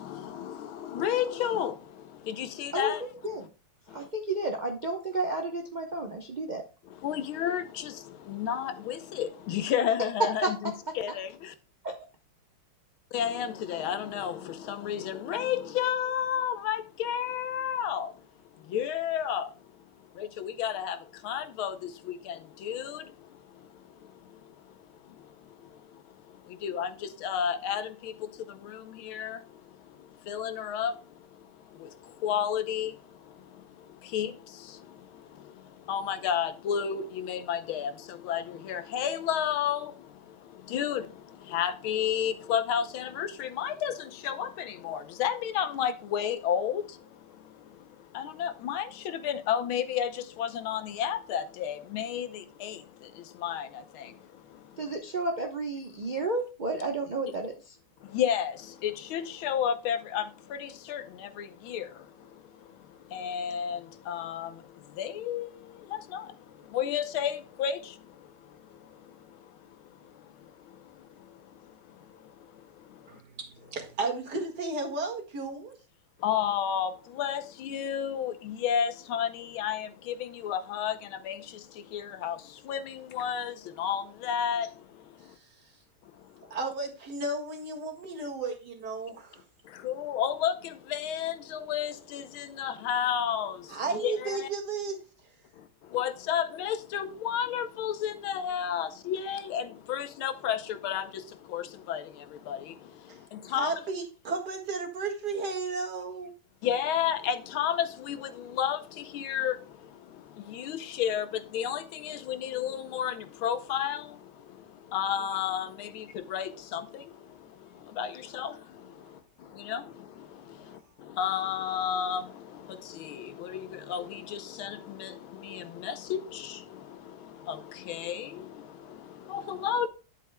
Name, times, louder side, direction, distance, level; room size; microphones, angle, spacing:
voice 1, 0.9-1.7 2.3-3.0 7.0-7.6 8.3-11.3 13.1-14.4 14.7-18.1 18.7-19.4 20.2-20.3 20.6-21.0 21.2-21.7 22.7-23.0 26.6-26.9 27.2-27.9 29.2-29.4 30.3-30.9 32.2-32.9 34.1-34.3 35.9-37.9 38.3-38.4 38.7-39.9 40.7-41.0 41.5-43.9 44.2-44.5 44.8-46.8 48.1-48.8 49.2-50.1 50.4-52.3 52.6-52.7 53.4-53.6 58.1-58.5 58.8-60.2 60.9-61.0 61.7-61.8 63.1-63.8 64.1-64.5 65.0-65.5 66.7-67.3 67.6-67.7 76.2-76.9 77.2-79.3 79.6-79.9 80.4-80.9 81.3-81.4 82.2-82.3 82.7-82.8 83.1-83.5 83.8-84.7 89.8-90.5 90.9-92.2 92.6-93.5 94.0-94.4 95.9-99.6 99.9-101.0 101.5-101.6 101.9-102.0 102.5-102.6 103.5-103.7 106.6-107.8 108.1-108.2 108.6-108.8 109.1-109.5 110.7-111.3 111.5-113.1 113.4-114.0 114.9-115.7 116.3-116.8 118.0-118.1 118.3-118.5 119.7-119.8 121.2-122.2 123.9-124.0 124.6-124.7 125.0-125.1 125.5-126.2 127.5-127.6 127.9-128.2 129.3-129.9, left 9 dB, 80° left, 1.6 m, -30 dB
voice 2, 3.9-6.6 10.2-10.5 11.8-11.9 54.8-57.7, right 2 dB, 35° right, 0.7 m, -31 dB
voice 3, 73.1-75.8 86.5-89.4 93.7-95.0 103.1-103.2 103.5-106.3, right 3 dB, 50° right, 2.3 m, -33 dB
11.0 x 7.9 x 2.2 m
omnidirectional pair, 2.3 m